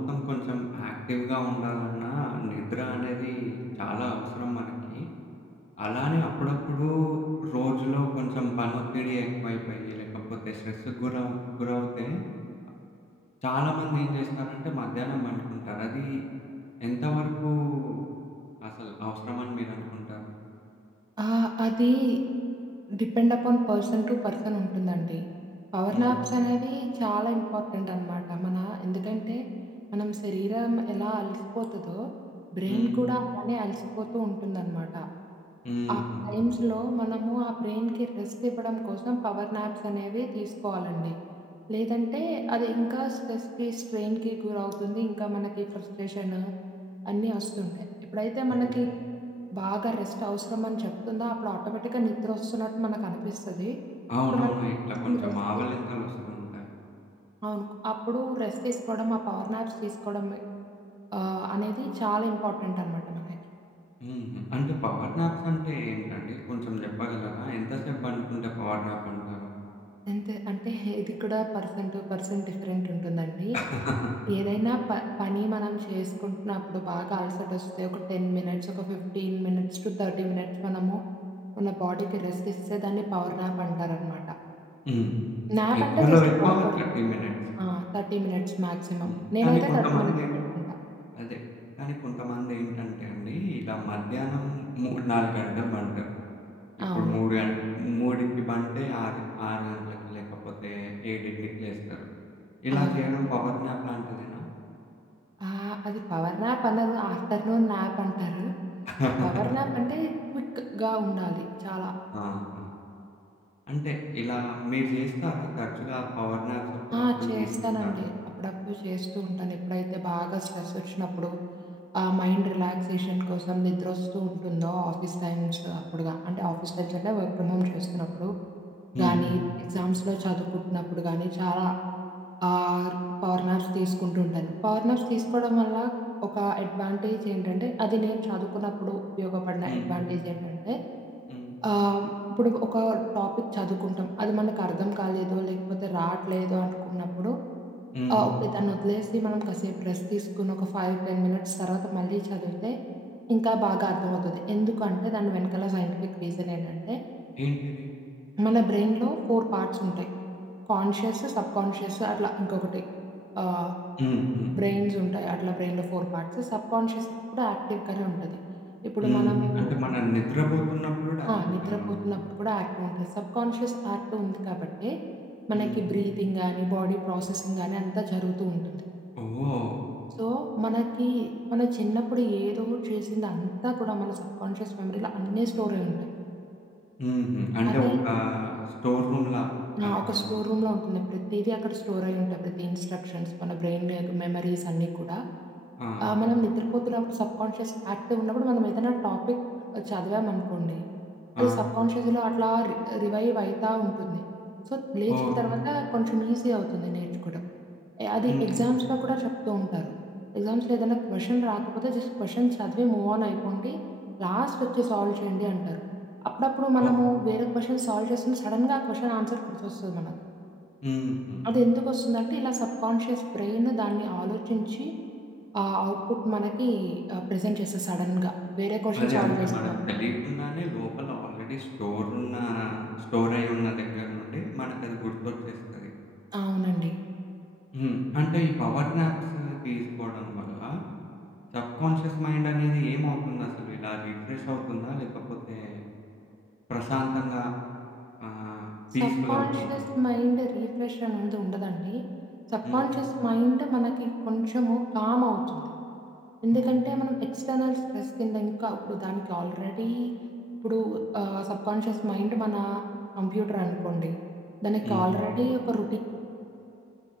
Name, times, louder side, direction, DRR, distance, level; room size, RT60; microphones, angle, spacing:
voice 1, 0.0-5.1 5.8-12.2 13.4-16.2 16.8-18.1 18.6-20.3 25.9-26.2 32.7-33.0 35.6-36.3 48.5-48.7 54.1-56.7 64.0-69.5 73.5-74.1 84.8-85.2 85.7-87.3 89.0-90.4 91.1-91.4 91.8-96.1 96.9-102.0 102.6-104.5 108.9-109.3 112.1-112.7 113.7-116.6 116.9-117.5 117.8-118.0 128.9-129.2 139.6-139.9 141.3-141.6 147.9-148.3 157.4-157.9 164.0-164.6 169.0-172.2 175.5-175.8 179.2-179.8 187.0-189.5 189.8-190.3 195.8-196.1 201.4-201.6 205.1-205.3 208.3-208.6 216.8-216.9 220.8-221.5 228.9-235.9 237.7-240.8 241.5-245.8 246.7-247.5 248.2-249.8 252.6-252.9 256.5-256.7 264.8-265.1, left 1 dB, 35° left, 1 dB, 0.9 m, -29 dB
voice 2, 21.2-22.2 22.9-25.3 25.7-29.5 29.9-32.1 32.5-35.1 35.9-36.0 36.3-41.1 41.7-46.5 47.0-47.8 48.1-49.0 49.5-53.8 54.3-54.5 55.0-55.3 57.4-60.4 61.1-63.4 70.1-73.6 74.3-81.0 81.6-84.2 85.5-86.8 87.6-90.1 90.5-90.6 96.8-97.2 102.7-103.0 105.4-108.5 109.2-111.9 116.9-118.1 118.4-121.4 121.9-128.3 129.0-129.4 129.7-131.7 132.4-133.0 133.2-135.9 136.2-140.8 141.6-142.1 142.4-147.4 148.1-152.8 153.3-157.0 158.4-160.1 160.7-162.8 163.4-163.7 164.5-167.0 167.3-168.3 168.8-169.9 171.3-175.0 175.5-178.9 180.2-185.9 187.6-188.0 189.8-195.2 196.0-199.4 199.7-200.8 201.4-204.2 204.7-207.4 208.0-209.9 210.3-213.8 214.2-215.8 216.2-220.1 221.4-224.9 225.5-229.7 236.3-237.0 249.0-252.0 252.5-255.7 256.4-260.1 260.6-262.8 263.2-264.2 264.6-266.0, right 1 dB, 20° right, 4 dB, 0.7 m, -28 dB
20.0 x 8.4 x 2.5 m, 2.8 s
head